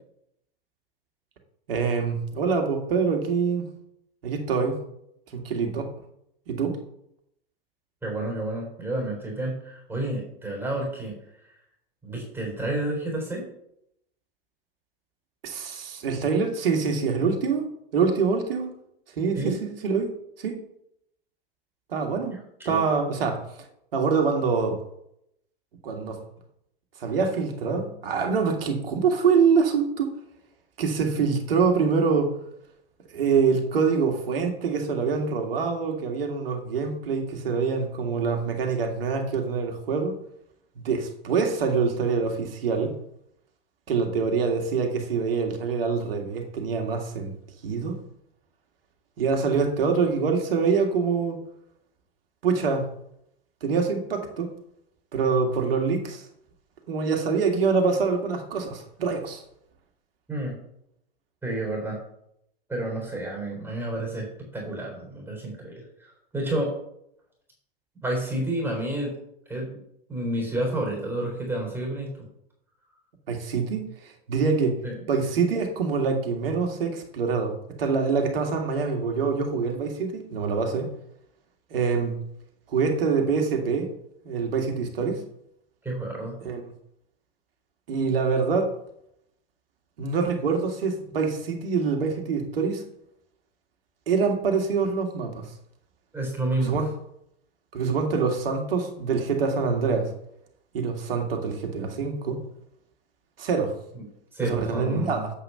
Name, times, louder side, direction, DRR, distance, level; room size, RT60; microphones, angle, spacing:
voice 1, 1.7-3.7 4.2-4.8 5.3-5.9 6.5-6.8 15.4-17.7 17.9-18.7 19.2-20.1 20.4-20.6 21.9-22.4 22.7-23.4 23.9-24.8 25.8-26.2 27.0-30.1 30.8-32.3 33.1-40.2 40.8-42.9 43.9-47.3 47.6-48.0 49.2-51.4 52.4-52.9 53.6-54.5 55.1-56.3 56.9-59.4 73.3-74.8 75.1-80.9 81.7-82.2 82.7-83.9 84.2-85.2 86.4-86.6 87.9-88.7 90.0-92.8 94.1-95.5 96.6-96.9 97.7-100.1 100.7-102.4 103.4-103.8 104.4-105.3, right 5 dB, 70° right, 3 dB, 2.1 m, -25 dB
voice 2, 8.0-11.1 12.0-13.4 19.4-19.5 22.6-22.9 60.3-60.6 61.4-62.0 62.7-64.3 64.5-65.7 66.0-66.7 68.0-69.1 69.5-69.8 70.1-72.2 74.8-74.9 85.8-86.4 96.1-96.8 103.9-104.0 104.3-105.3, right 1 dB, 5° right, -2 dB, 3.9 m, -30 dB
8.2 x 5.8 x 5.6 m, 0.76 s
hypercardioid pair, 100°, 30 cm